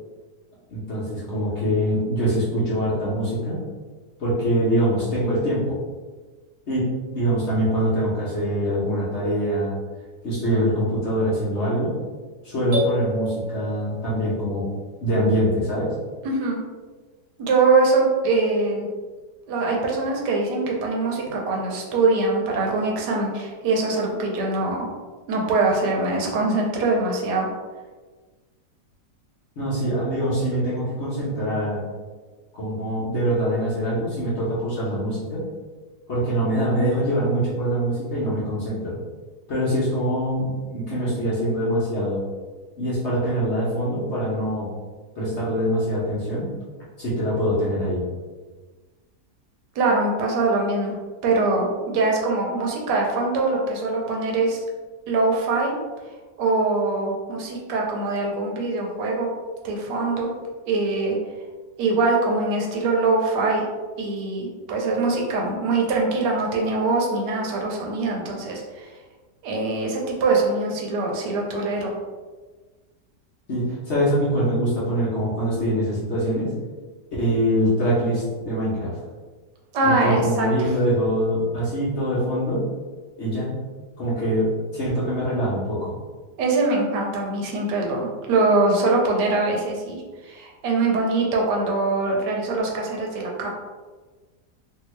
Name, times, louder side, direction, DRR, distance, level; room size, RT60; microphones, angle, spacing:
voice 1, 0.7-3.6 4.2-5.8 6.7-9.7 10.2-11.9 12.4-14.6 15.0-15.9 29.6-31.8 32.5-35.4 36.1-39.0 39.5-42.2 42.8-44.7 45.2-46.5 47.0-48.0 73.5-76.5 77.2-78.9 79.8-82.6 83.2-83.5 84.0-85.9, equal, 50° left, -8 dB, 1.0 m, -24 dB
sound 1, 12.7-14.6, left 3 dB, 45° right, 0.9 m, -30 dB
voice 2, 16.2-16.6 17.4-18.9 19.5-24.9 25.3-27.5 49.8-50.9 51.2-54.6 55.1-55.7 56.4-59.3 59.6-60.3 60.6-61.2 61.8-63.6 64.0-68.9 69.4-71.9 79.7-80.7 86.4-93.5, right 3 dB, 80° right, -1 dB, 1.3 m, -23 dB
3.0 x 2.7 x 3.1 m, 1.4 s
omnidirectional pair, 1.9 m